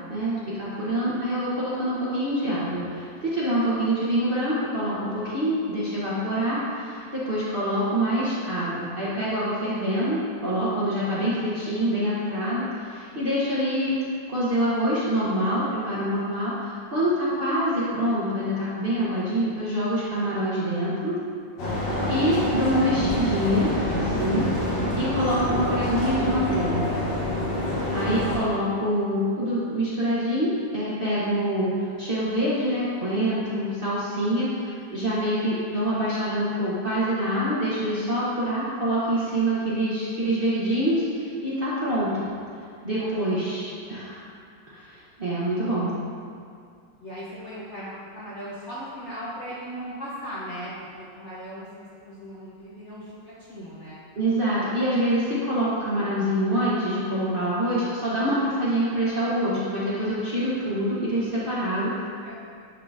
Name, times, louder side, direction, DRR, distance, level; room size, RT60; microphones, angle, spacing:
voice 1, 0.1-13.9 14.3-21.1 21.6-23.7 24.0-26.9 27.9-42.3 42.8-44.2 44.7-45.9 54.2-62.1, equal, 40° right, -9 dB, 0.9 m, -26 dB
sound 1, 21.6-28.4, left 1 dB, 85° left, 1.8 m, -26 dB
voice 2, 47.0-54.0 62.1-62.4, equal, 50° left, -8 dB, 0.9 m, -38 dB
10.0 x 3.8 x 2.6 m, 2.3 s
omnidirectional pair, 2.0 m